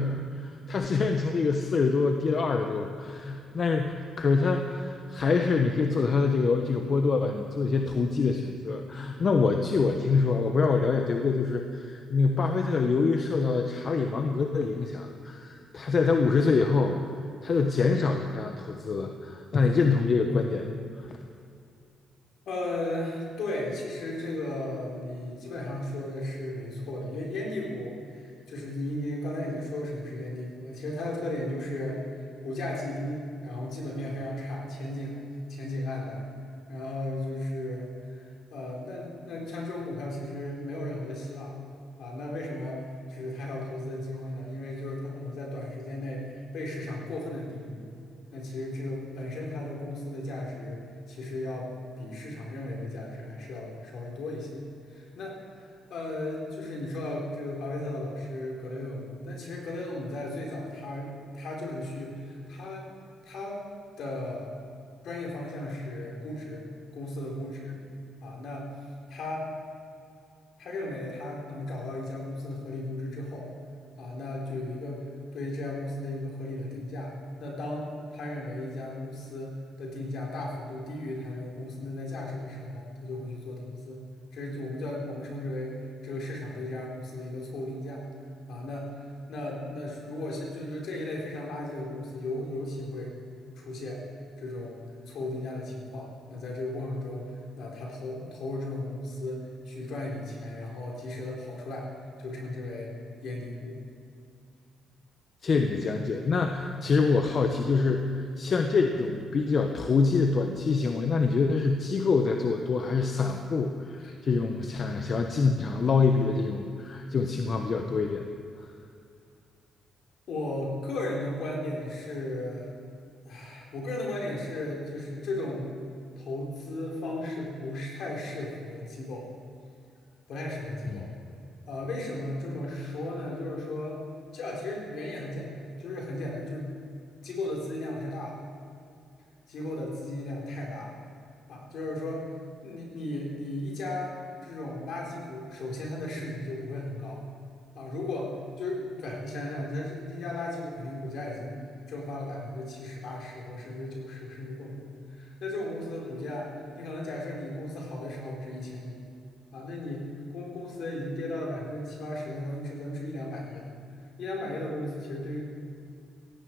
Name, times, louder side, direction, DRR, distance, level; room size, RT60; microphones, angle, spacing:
voice 1, 0.0-17.1 17.4-21.2 105.4-118.3 130.9-131.0, left 4 dB, 45° left, 4 dB, 1.0 m, -25 dB
voice 2, 22.5-36.2 36.7-41.6 42.0-47.9 48.3-50.8 51.1-51.7 52.0-55.4 55.9-62.9 63.2-63.7 64.0-64.5 65.0-66.6 66.9-67.8 68.2-68.7 69.1-69.5 70.6-73.5 74.0-75.0 75.3-77.1 77.4-84.0 84.3-88.0 88.5-93.2 93.6-94.0 94.4-94.8 95.1-101.9 102.2-102.9 103.2-103.8 113.2-113.4 114.0-114.1 120.3-122.7 123.3-125.8 126.2-129.3 130.3-131.1 131.7-134.0 134.3-136.7 137.2-138.4 139.5-141.0 141.5-142.3 142.6-144.1 144.4-147.3 147.7-151.6 151.9-159.0 159.5-160.0 160.3-163.7 164.2-165.4, left 1 dB, 70° left, -2 dB, 4.4 m, -35 dB
17.0 x 15.5 x 4.8 m, 2.4 s
cardioid pair, 90°, 0 cm